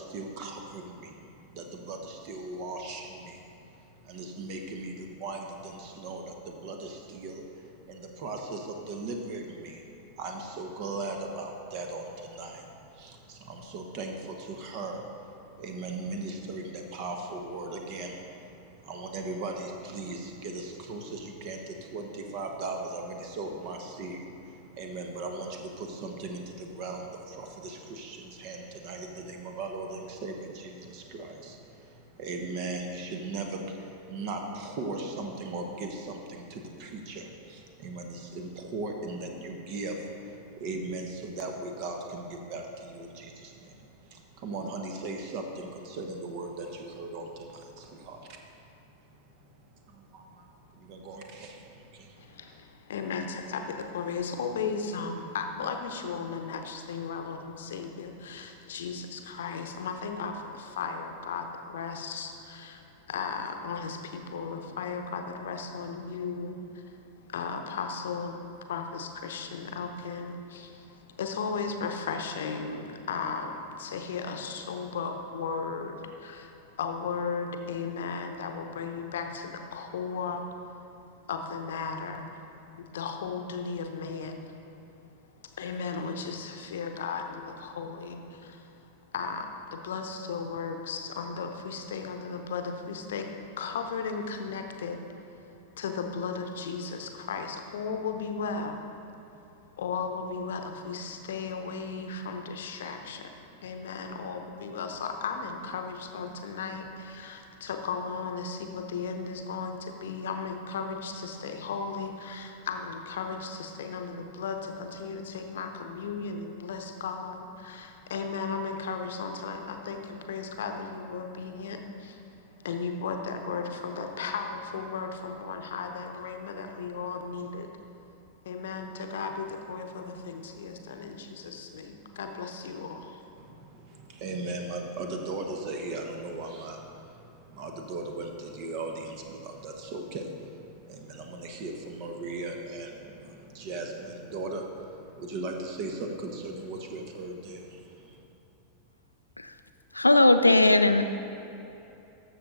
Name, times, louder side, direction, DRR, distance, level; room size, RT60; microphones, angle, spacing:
voice 1, 0.0-52.6 133.4-148.2, right 2 dB, 45° right, 3 dB, 1.2 m, -38 dB
voice 2, 52.2-80.5 81.3-82.3 82.8-84.4 85.5-88.7 89.1-93.3 93.6-98.8 99.3-99.4 99.7-127.7 128.4-133.2, left 5 dB, 60° left, 5 dB, 0.8 m, -36 dB
voice 3, 149.9-151.1, left 2 dB, 85° left, 10 dB, 0.3 m, -19 dB
13.0 x 6.7 x 3.9 m, 2.9 s
figure-of-eight pair, 90°, 0 cm